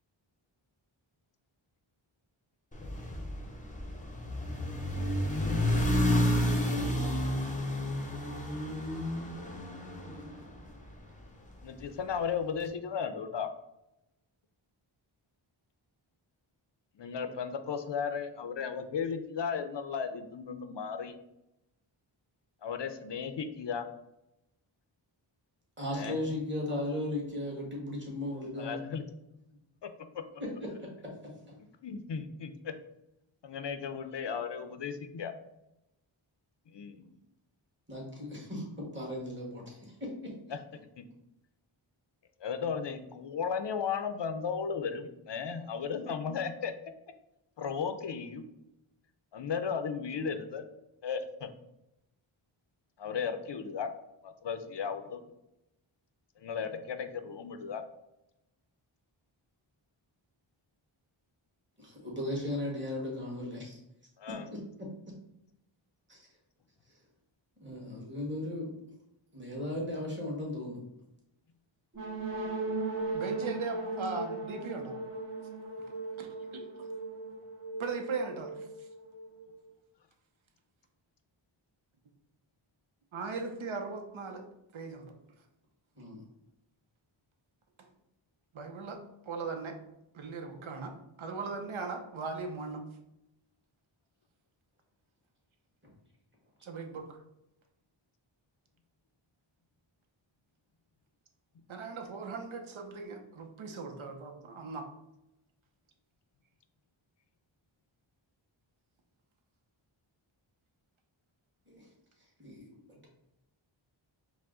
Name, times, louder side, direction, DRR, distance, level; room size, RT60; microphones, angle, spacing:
sound 1, 2.7-11.1, left 1 dB, 15° left, 0.6 m, -31 dB
voice 1, 11.6-13.5 17.0-21.2 22.6-23.9 25.9-26.2 28.6-29.0 29.8-30.2 31.8-32.7 33.4-35.3 36.7-37.1 40.5-40.6 41.0-41.1 42.4-46.7 47.6-48.4 49.3-50.6 51.0-51.5 53.0-53.9 54.2-55.2 56.4-57.8 64.2-64.5, left 6 dB, 60° left, 9 dB, 0.5 m, -35 dB
voice 2, 25.8-28.7 30.4-31.1 37.9-40.3 61.8-63.8 64.5-64.6 66.1-66.2 67.6-68.7 69.3-70.8 86.0-86.2 111.7-111.8 112.4-112.6, left 1 dB, 20° right, -3 dB, 1.4 m, -36 dB
sound 2, 71.9-79.6, right 2 dB, 40° right, 1.1 m, -38 dB
voice 3, 73.1-75.0 76.2-76.3 76.5-76.9 77.8-78.5 83.1-84.4 84.7-85.1 88.5-89.0 89.3-89.8 90.1-90.9 91.2-92.8 96.6-97.2 101.7-104.9, right 4 dB, 75° right, 4 dB, 0.7 m, -38 dB
4.7 x 2.1 x 3.7 m, 0.86 s
wide cardioid pair, 70°, 50 cm